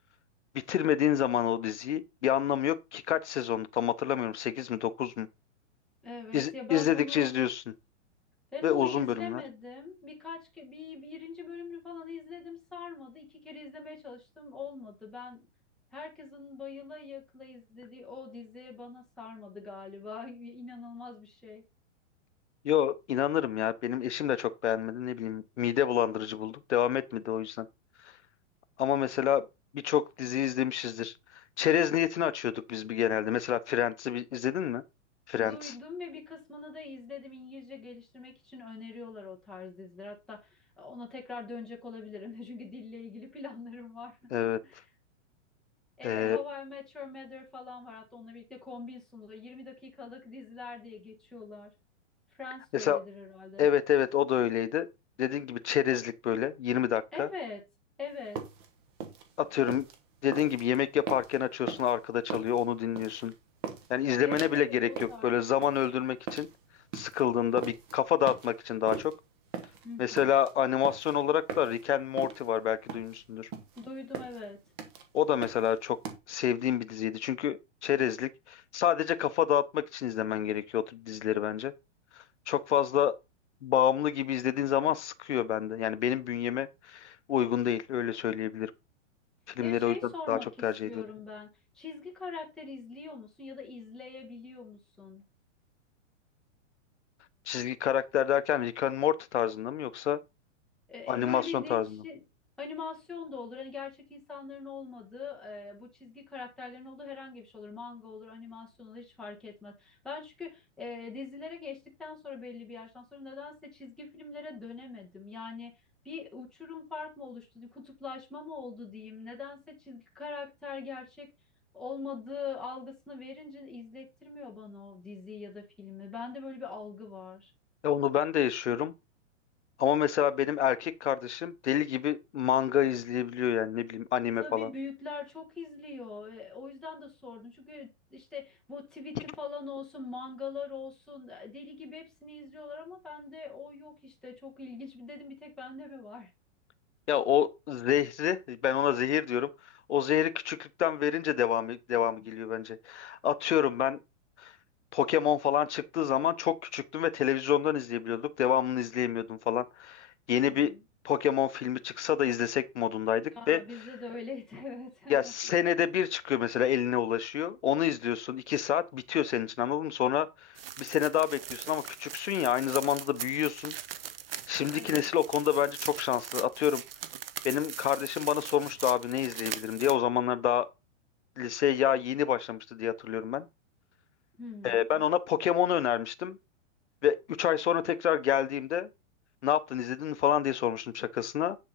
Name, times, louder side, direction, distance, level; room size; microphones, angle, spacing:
voice 1, 0.7-5.3 6.3-7.6 8.6-9.4 22.6-27.6 28.0-28.1 28.8-29.4 29.7-31.1 31.6-34.8 35.3-35.7 44.3-44.6 46.0-46.4 52.7-53.0 53.6-54.9 55.2-57.3 59.4-59.9 60.2-63.3 63.9-66.5 66.9-69.1 70.0-73.5 75.1-76.0 76.3-81.7 82.2-83.2 83.6-88.7 89.5-90.0 90.3-91.0 97.5-100.2 101.1-101.9 127.8-128.9 129.8-134.7 147.1-154.0 154.4-154.5 154.9-160.7 161.0-163.6 165.1-173.7 174.5-176.8 177.4-180.7 181.4-183.5 184.6-186.4 187.0-188.9 189.4-191.6, left 10 dB, 65° left, 0.8 m, -28 dB
voice 2, 6.0-7.3 8.5-15.4 15.9-21.6 35.3-44.2 44.6-44.8 46.0-51.7 52.4-53.7 57.1-57.6 58.0-58.4 64.2-64.5 64.8-65.3 69.8-70.3 73.8-74.6 89.6-95.2 100.9-102.2 102.6-115.7 116.0-121.3 121.7-127.5 134.4-146.3 160.4-160.8 163.3-165.3 174.7-175.1 184.4-184.9, left 5 dB, ahead, 1.3 m, -43 dB
sound 1, 58.1-76.2, right 6 dB, 20° right, 1.0 m, -40 dB
sound 2, 170.6-179.9, right 10 dB, 50° right, 1.0 m, -41 dB
10.0 x 3.7 x 5.6 m
hypercardioid pair, 175°, 37 cm